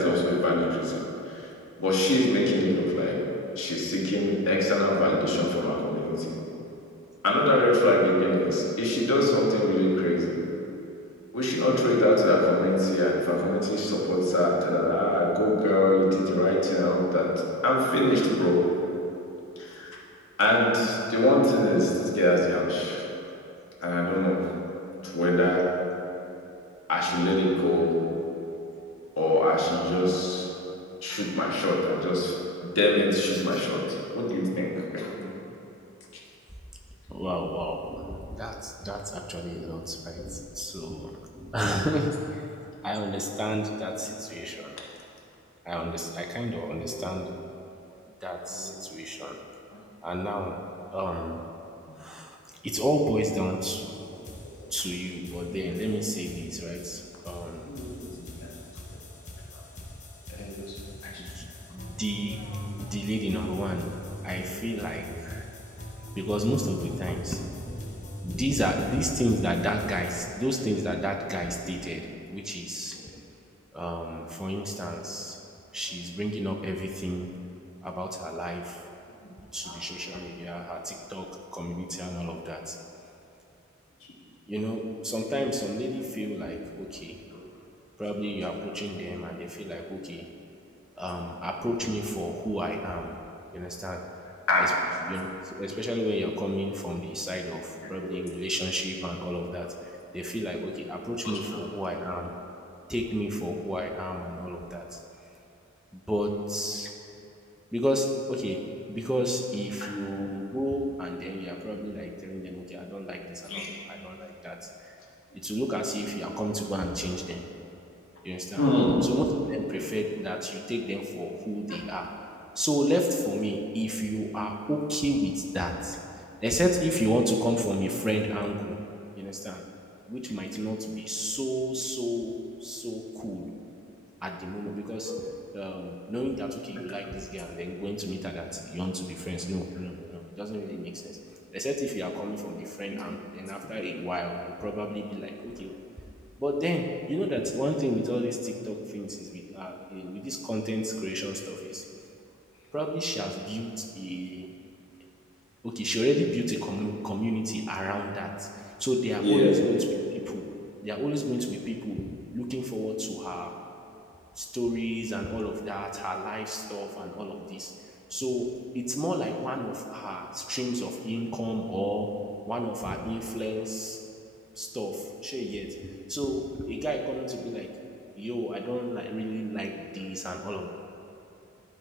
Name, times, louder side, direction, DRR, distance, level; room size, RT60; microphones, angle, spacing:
voice 1, 0.0-1.5 1.8-3.2 3.6-6.4 7.2-10.4 11.3-17.3 17.6-18.6 19.6-20.0 20.4-23.0 23.8-24.5 25.0-25.6 26.9-27.9 29.2-30.5 31.0-32.3 32.6-35.1 48.5-48.7 54.4-54.7 55.4-55.6 55.9-56.0 57.6-58.5 60.3-60.8 61.0-61.2 64.5-64.8 72.9-73.0 79.6-79.8 80.1-80.2 87.3-87.4 88.9-89.0 94.5-94.6 98.0-98.2 100.5-100.6 101.2-101.4 113.5-113.7 118.6-119.0 135.0-135.1 136.7-136.8 159.2-159.6 179.9-180.0, left 1 dB, 85° left, -3 dB, 1.4 m, -24 dB
voice 2, 37.1-42.5 42.8-44.8 45.6-47.6 48.2-49.4 50.0-50.6 50.9-51.4 52.0-52.4 52.6-54.3 54.7-57.7 61.2-62.4 62.8-63.9 64.2-65.5 66.1-72.0 72.3-73.2 73.7-75.4 75.7-77.3 77.8-78.8 79.5-82.8 84.5-87.2 88.0-90.3 91.0-93.1 93.5-94.0 94.6-94.7 95.0-102.3 102.9-105.0 105.9-106.9 107.7-108.6 108.9-115.0 115.4-117.4 118.2-118.7 119.0-122.1 122.6-126.0 126.4-128.8 129.2-129.6 130.1-133.5 134.2-135.3 135.5-141.2 141.5-145.7 146.4-151.8 152.7-154.5 155.6-159.8 160.1-160.5 160.8-162.1 162.3-163.5 164.4-167.7 168.1-172.1 172.5-174.0 174.6-177.7 178.2-180.7, equal, 5° right, 0 dB, 0.5 m, -32 dB
Loopy Sound Effect Jam, 53.9-54.0 54.2-70.2, left 1 dB, 35° left, 0.9 m, -41 dB
11.5 x 3.9 x 4.6 m, 2.8 s
head